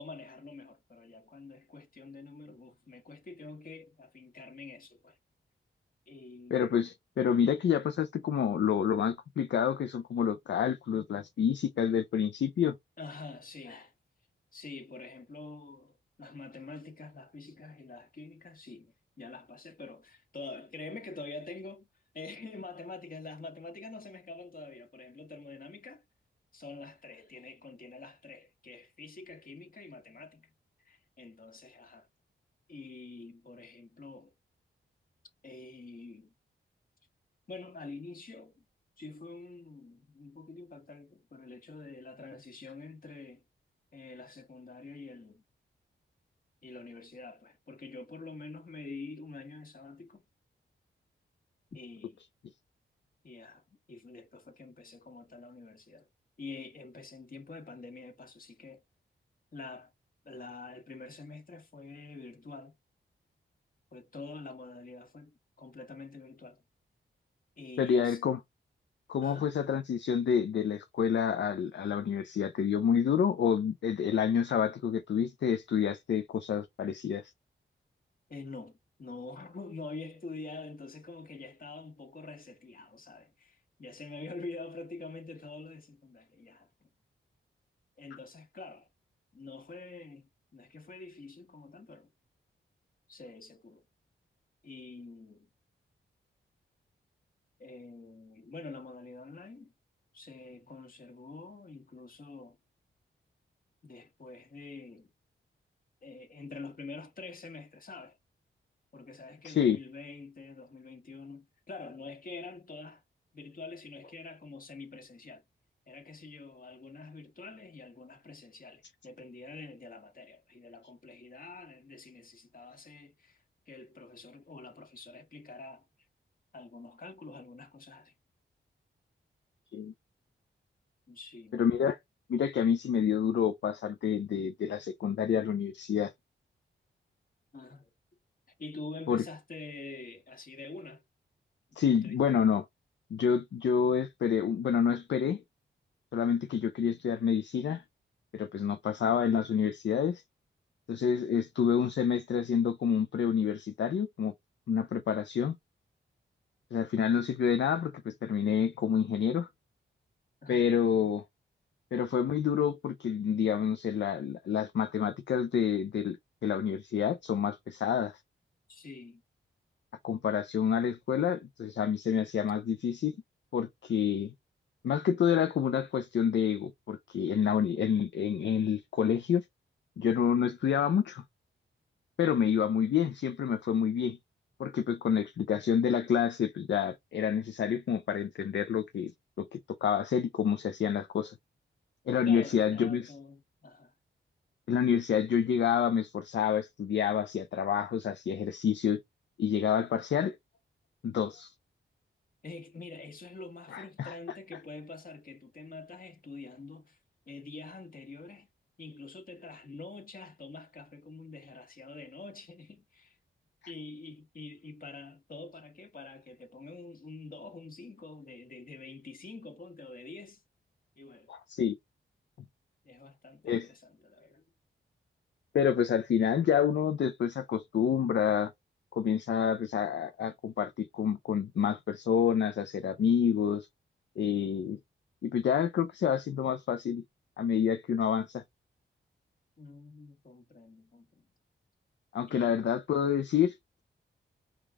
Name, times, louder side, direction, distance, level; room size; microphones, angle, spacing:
voice 1, 0.0-5.2 6.1-6.9 13.0-13.9 14.5-21.9 22.1-26.0 26.5-30.5 30.8-32.1 32.7-34.3 35.4-36.3 37.5-38.6 39.0-43.4 43.9-45.4 46.6-50.2 51.7-52.2 53.2-53.6 53.9-56.1 56.4-58.8 59.5-59.9 60.2-62.7 63.9-66.6 67.6-68.2 69.2-69.6 78.3-86.9 88.0-88.9 89.3-92.1 93.1-93.8 94.6-95.5 97.6-99.7 100.1-102.6 103.8-105.1 106.0-108.2 108.9-113.0 113.3-115.4 115.9-125.9 126.5-128.1 131.1-131.6 137.5-137.9 138.6-141.0 141.9-142.2 160.4-160.6 168.7-169.2 192.2-193.9 201.3-201.4 202.4-207.0 207.3-208.5 208.8-213.2 213.7-220.4 221.0-221.3 222.8-224.4 239.6-241.3 242.3-242.7, left 3 dB, 45° left, 1.5 m, -46 dB
voice 2, 6.5-12.7 67.8-68.4 69.1-77.3 109.4-109.8 129.7-129.9 131.5-132.0 132.3-136.1 139.1-139.2 141.8-142.7 143.1-145.4 146.1-147.8 148.3-150.2 150.9-154.3 154.7-155.6 156.7-159.5 160.5-161.2 161.9-166.2 166.4-168.2 170.0-173.1 173.5-174.3 174.8-179.4 180.0-181.2 182.2-184.2 184.6-189.1 189.4-191.3 192.1-193.1 194.7-199.0 199.4-200.4 201.0-201.5 203.7-204.1 221.3-221.8 223.4-223.7 225.5-228.5 228.9-233.7 234.2-234.8 235.2-237.0 237.4-238.4 242.1-243.6, left 8 dB, 65° left, 0.5 m, -28 dB
4.9 x 2.3 x 3.5 m
wide cardioid pair, 95°, 20 cm